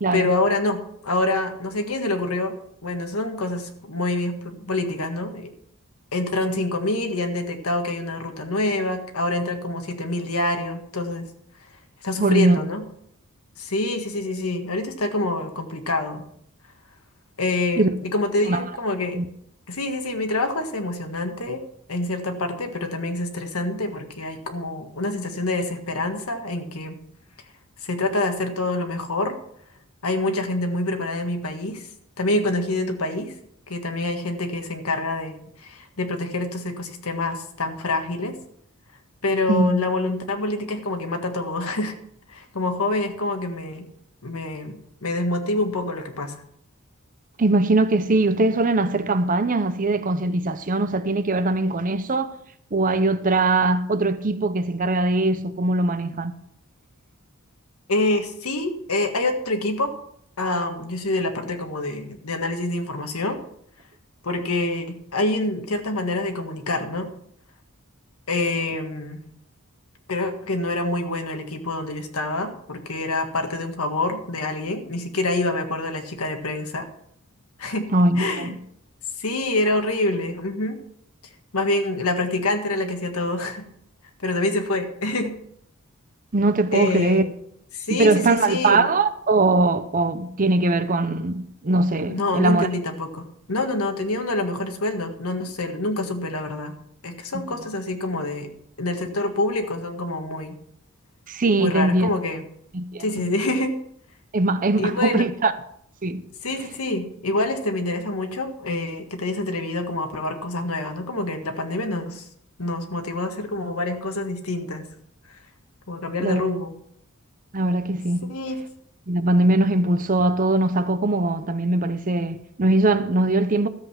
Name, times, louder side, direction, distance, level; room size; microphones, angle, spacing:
voice 1, 0.1-2.6 2.8-5.5 6.1-11.3 12.0-12.9 13.6-16.2 17.4-19.2 19.7-21.6 21.9-27.0 27.8-29.4 30.0-31.9 32.2-33.3 33.7-35.3 35.6-38.4 39.2-41.9 42.3-43.9 44.2-46.3 57.9-59.9 60.4-63.4 64.2-67.1 68.3-69.2 70.1-76.9 77.6-77.9 78.2-78.5 79.2-80.8 81.5-83.6 84.2-85.4 86.7-87.3 87.7-88.9 92.1-96.8 97.0-98.5 98.8-100.6 101.6-102.5 103.0-103.8 104.8-105.3 106.4-112.3 112.6-114.9 115.9-116.8 118.3-118.6, left 2 dB, 80° left, 1.6 m, -26 dB
voice 2, 12.2-12.6 17.8-17.9 18.4-18.6 19.1-19.3 39.5-39.7 47.4-52.3 52.7-56.3 77.9-78.6 86.3-87.2 87.9-92.7 97.3-97.4 101.3-102.1 102.7-103.2 104.3-105.5 106.0-106.3 116.2-116.4 117.5-118.3 119.1-123.7, right 2 dB, 40° right, 0.7 m, -21 dB
13.5 x 7.9 x 5.9 m
head